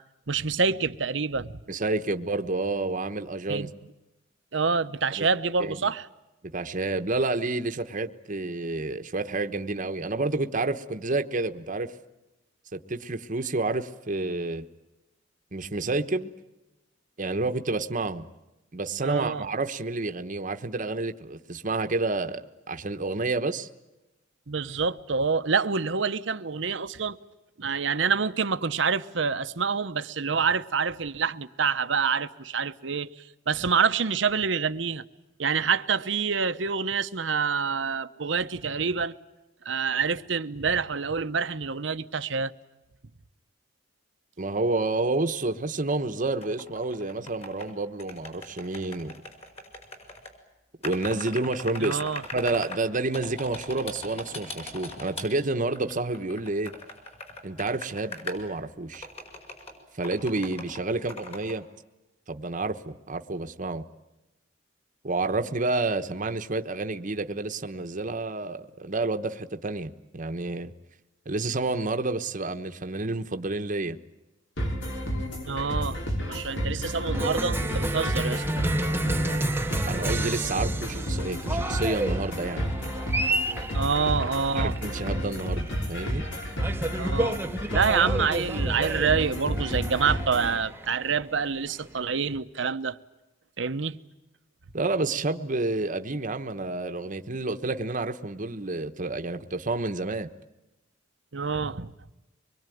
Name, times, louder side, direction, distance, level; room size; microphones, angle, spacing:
voice 1, 0.3-1.5 3.5-3.7 4.5-6.1 19.0-19.5 24.5-27.2 27.6-33.1 33.5-35.0 35.4-39.1 39.6-42.5 51.8-52.2 75.5-76.0 76.3-78.4 83.7-84.7 87.0-87.4 87.7-93.0 93.6-94.0 101.3-101.9, right 5 dB, 75° right, 0.9 m, -27 dB
voice 2, 1.7-3.7 5.2-5.3 5.6-5.8 6.5-11.9 12.7-14.7 15.5-16.3 17.2-18.3 18.7-23.7 44.4-49.2 50.8-52.0 52.3-56.7 57.4-59.1 60.0-61.6 62.3-63.8 65.0-70.7 71.3-74.0 79.9-82.7 84.5-86.2 94.7-100.3, right 2 dB, 45° right, 1.1 m, -29 dB
sound 1, 46.4-47.7 48.0-50.3 50.8-52.8 53.1-55.3 55.7-58.3 58.9-59.7 60.0-60.8 61.1-61.6, left 2 dB, 35° left, 5.3 m, -40 dB
sound 2, 74.6-90.5, equal, 75° left, 5.9 m, -31 dB
Cheering, 77.1-92.3, right 1 dB, 10° right, 1.0 m, -31 dB
25.0 x 22.0 x 9.3 m
head